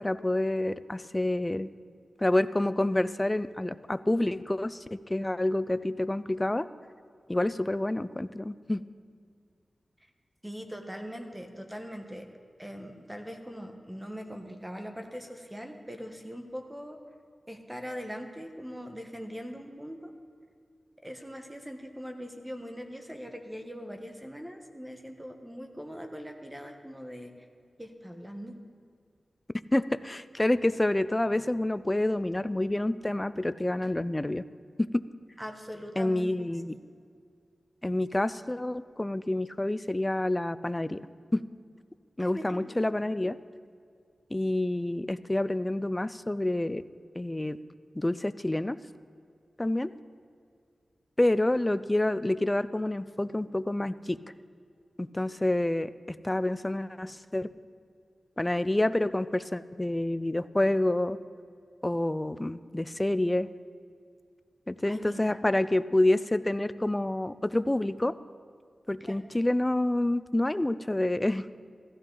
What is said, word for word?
para poder hacer, para poder como conversar en, a, a públicos, si es que es algo que a ti te complicaba, igual es súper bueno, encuentro. Sí, totalmente, totalmente. Eh, tal vez como no me complicaba la parte social, pero sí un poco estar adelante, como defendiendo un punto. Eso me hacía sentir como al principio muy nerviosa, y ahora que ya llevo varias semanas me siento muy cómoda con las miradas como de ¿qué está hablando? Claro, es que sobre todo a veces uno puede dominar muy bien un tema, pero te ganan los nervios. En Absolutamente, mi, sí. en mi caso, como que mi hobby sería la panadería. Me gusta mucho la panadería y estoy aprendiendo más sobre eh, dulces chilenos también, pero lo quiero, le quiero dar como un enfoque un poco más geek. Entonces estaba pensando en hacer panadería, pero con personas de videojuegos o de series. ¿Cachai? Ay, me Entonces, encanta. para que pudiese tener como otro público, porque en Chile no, no hay mucho de,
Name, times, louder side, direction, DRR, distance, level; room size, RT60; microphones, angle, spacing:
voice 1, 0.0-1.7 2.2-6.7 7.3-8.8 29.7-34.4 34.8-35.0 36.0-36.7 37.8-41.0 41.3-41.4 42.2-43.4 44.3-46.8 47.2-47.6 48.0-48.8 49.6-49.9 51.2-54.2 55.0-57.5 58.4-61.2 61.8-63.5 64.7-68.2 68.9-71.5, left 1 dB, 15° left, 14 dB, 0.4 m, -28 dB
voice 2, 10.4-12.3 12.6-17.0 17.5-20.1 21.0-27.4 27.8-28.6 35.4-36.8 42.2-42.8 64.9-65.5 69.1-69.3, equal, 10° right, 4 dB, 1.1 m, -41 dB
15.0 x 14.5 x 3.9 m, 2.2 s
wide cardioid pair, 95°, 0 cm